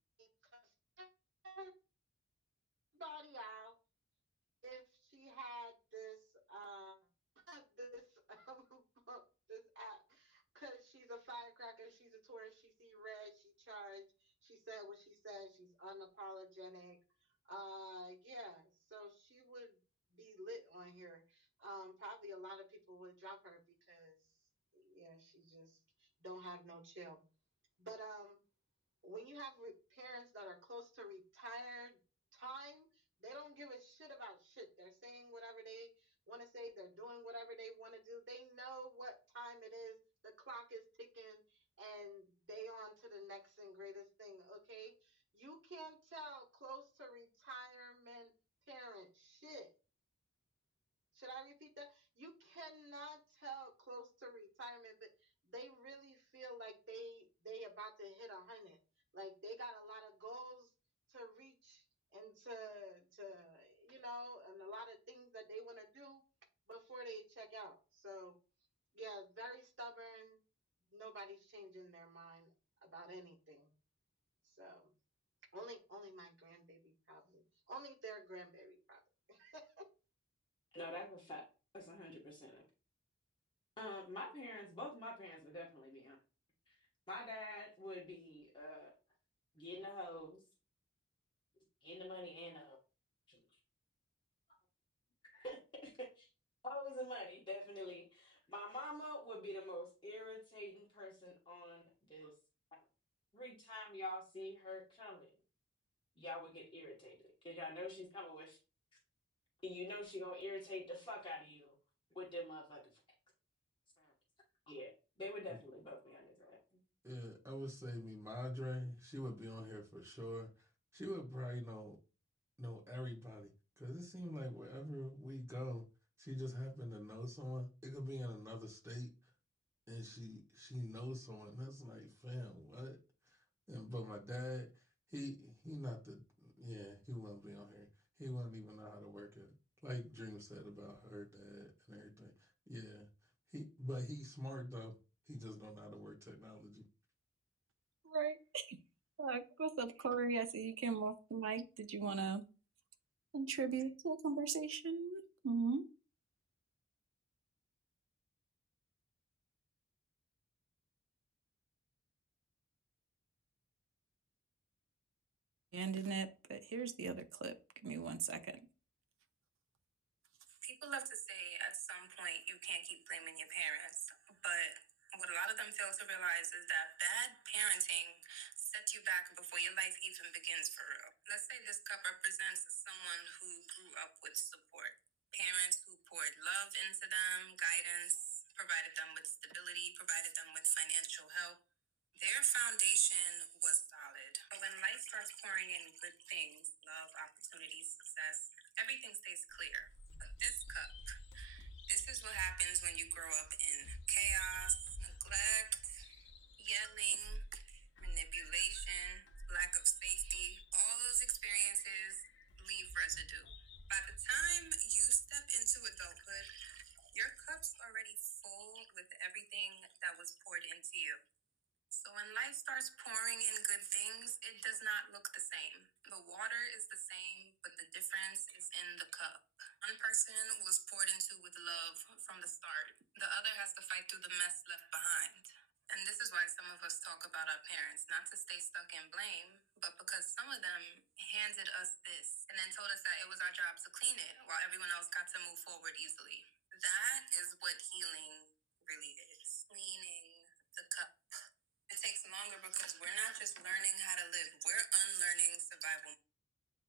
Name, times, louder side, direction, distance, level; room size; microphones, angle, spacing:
voice 1, 0.2-0.7 1.0-1.1 1.4-1.7 2.9-3.7 4.6-6.2 6.5-7.0 7.5-9.2 9.5-17.0 17.5-19.8 20.1-23.6 23.9-24.2 24.7-27.2 27.8-28.4 29.0-32.0 32.3-39.9 40.2-41.4 41.8-48.3 48.7-49.7 51.1-58.8 59.1-60.7 61.1-61.8 62.1-66.2 66.7-68.4 68.9-70.4 70.9-72.5 72.8-73.7 74.4-74.9 75.5-79.0 79.3-79.8, right 1 dB, 65° right, 1.2 m, -51 dB
voice 2, 80.7-81.4 81.7-82.6 83.8-86.1 86.7-86.8 87.1-88.9 89.5-90.4 91.8-92.8 93.3-93.4 95.3-96.3 96.6-101.8 102.1-102.3 102.7-102.8 103.3-105.3 106.2-107.2 107.4-108.6 109.6-111.7 112.1-113.0 114.0-114.1 114.7-114.9 115.2-116.6, left 1 dB, 25° left, 1.0 m, -47 dB
voice 3, 117.0-122.0 122.6-125.8 126.2-129.1 129.9-133.0 133.7-134.8 135.1-137.9 138.2-139.5 139.8-143.0 143.5-145.0 145.3-146.8, equal, 15° right, 1.1 m, -46 dB
voice 4, 148.0-148.8 149.2-152.5 153.3-155.9 165.7-167.5 167.8-168.6 170.6-173.9 174.4-174.8 175.1-182.6 182.9-184.9 185.3-185.8 186.1-188.2 188.6-191.6 192.2-196.6 196.9-197.8 198.2-198.4 198.8-199.9 200.2-204.7 205.0-206.1 206.6-207.6 208.0-209.2 209.5-212.1 212.6-213.4 213.9-216.8 217.2-218.1 218.4-221.2 222.0-226.8 227.1-235.3 235.9-246.4 246.8-248.4 248.9-249.1 249.5-250.4 250.8-251.5 251.9-256.2, right 8 dB, 80° right, 0.5 m, -39 dB
Bird vocalization bird call bird song, 199.5-217.6, equal, 60° left, 0.5 m, -52 dB
7.6 x 2.8 x 2.2 m
head